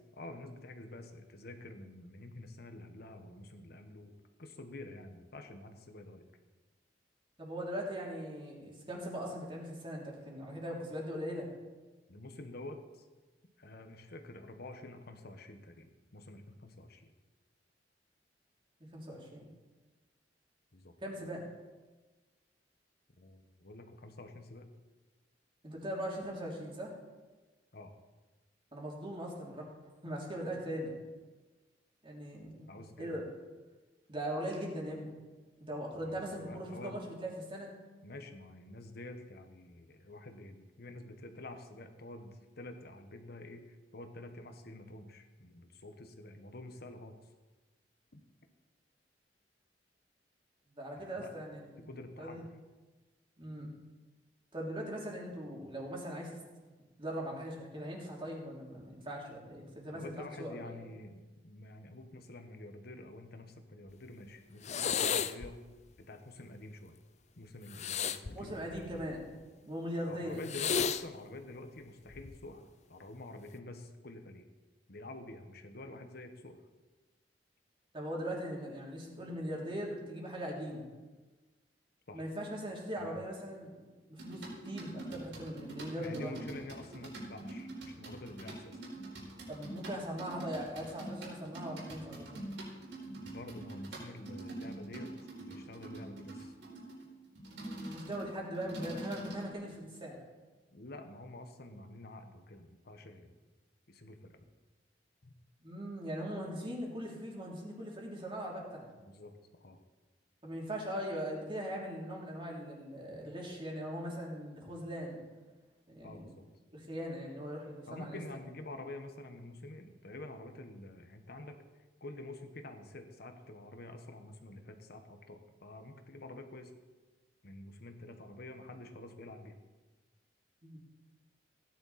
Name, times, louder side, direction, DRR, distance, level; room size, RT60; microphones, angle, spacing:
voice 1, 0.1-4.1 4.4-6.2 12.1-13.0 13.6-17.1 20.7-20.9 23.2-24.7 27.7-27.9 32.7-33.2 36.0-36.9 38.0-47.2 48.1-48.2 51.0-51.3 51.8-52.4 59.9-65.6 66.1-67.0 67.4-68.7 70.1-74.4 74.9-76.6 82.1-82.2 83.0-83.2 85.9-88.8 93.1-95.1 95.4-96.5 100.7-103.4 103.9-104.5 105.2-105.3 109.0-109.8 116.0-116.4 117.9-121.6 122.0-126.7 127.4-129.6, left 2 dB, 60° left, 6 dB, 1.3 m, -48 dB
voice 2, 7.4-11.5 18.8-19.4 21.0-21.4 25.6-26.9 28.7-29.7 30.0-31.0 32.0-33.3 34.1-35.1 35.6-37.7 50.8-51.9 52.2-52.4 53.4-53.7 54.5-56.4 57.0-60.7 68.3-70.4 77.9-80.9 82.1-83.7 84.1-86.3 89.5-92.4 97.9-100.2 105.6-108.8 110.4-115.2 115.9-116.3 116.7-118.2 130.6-130.8, equal, 30° right, -3 dB, 3.1 m, -40 dB
Clean snorting sounds, 64.6-65.5 67.7-69.2 70.4-71.0 72.1-72.4, left 7 dB, 40° left, 0.5 m, -33 dB
sound 1, 84.2-99.5, right 1 dB, 80° right, 4.6 m, -45 dB
16.5 x 10.5 x 4.2 m, 1.2 s
head